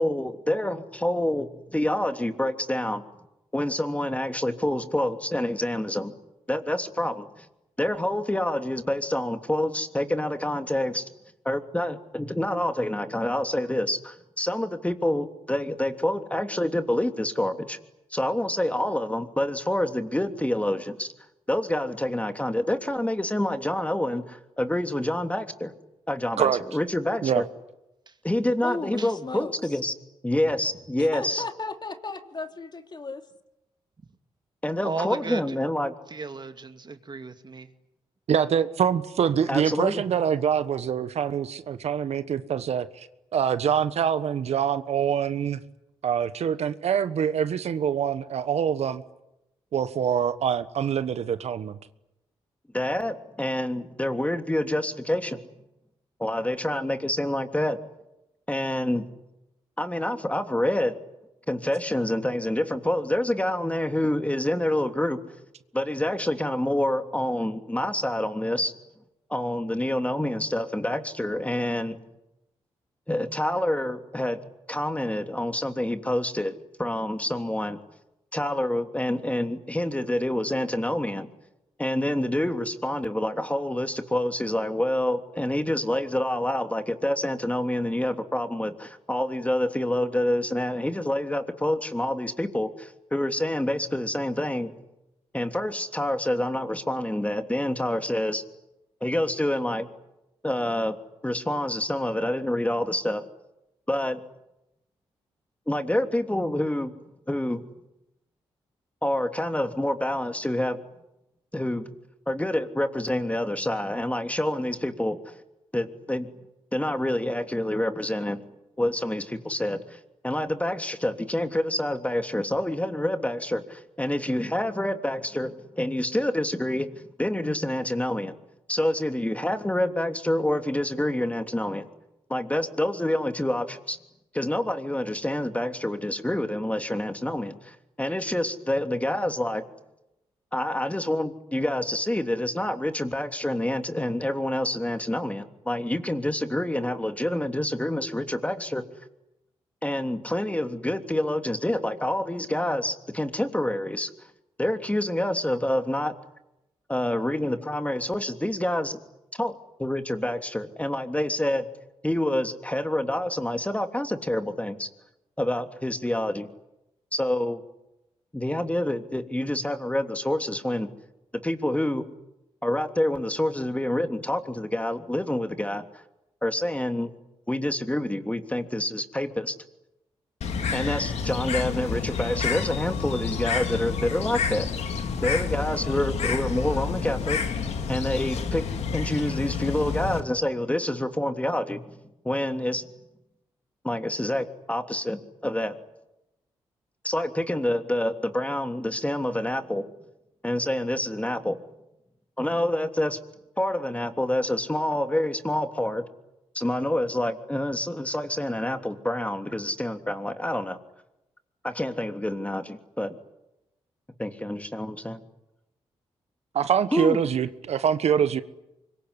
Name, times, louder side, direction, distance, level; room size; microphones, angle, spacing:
voice 1, 0.0-3.0 3.5-6.1 6.5-7.5 7.8-11.1 11.4-17.8 18.1-21.1 21.5-25.7 26.1-27.4 28.2-29.9 30.2-31.4 34.6-35.9 39.5-40.0 52.7-55.4 56.2-57.8 58.5-59.1 59.8-60.9 61.5-65.2 65.7-68.7 69.3-72.0 73.1-74.4 74.7-76.5 76.8-77.8 78.3-81.3 81.8-94.7 95.3-98.4 99.0-99.9 100.4-101.0 101.2-103.2 103.9-104.2 105.7-106.9 107.3-107.6 109.0-110.8 111.5-111.9 112.3-115.2 115.7-116.3 116.7-118.4 118.8-126.9 127.2-128.3 128.7-131.9 132.3-134.0 134.3-139.6 140.5-148.8 149.8-154.1 154.6-156.1 156.9-159.0 159.3-161.7 162.0-164.9 165.4-166.5 167.1-167.6 168.3-170.9 171.4-172.0 172.6-175.8 176.4-177.1 177.5-179.5 180.7-184.7 185.2-187.4 187.9-188.6 188.9-192.0 192.2-192.9 193.8-195.7 197.0-199.9 200.4-201.6 202.4-203.2 203.6-206.0 206.5-210.8 211.6-213.2 214.2-215.2 216.9-217.2, left 1 dB, 10° left, 3.1 m, -27 dB
voice 2, 28.6-29.8 31.0-33.3, left 3 dB, 40° left, 3.0 m, -35 dB
voice 3, 34.8-35.6 36.1-37.7, right 4 dB, 40° right, 2.4 m, -35 dB
voice 4, 38.3-43.1 43.3-45.6 46.0-49.0 49.7-51.8 216.5-218.4, right 8 dB, 70° right, 1.3 m, -25 dB
Bird, 180.4-190.2, left 6 dB, 75° left, 2.6 m, -29 dB
25.0 x 23.0 x 9.9 m
supercardioid pair, 45°, 11 cm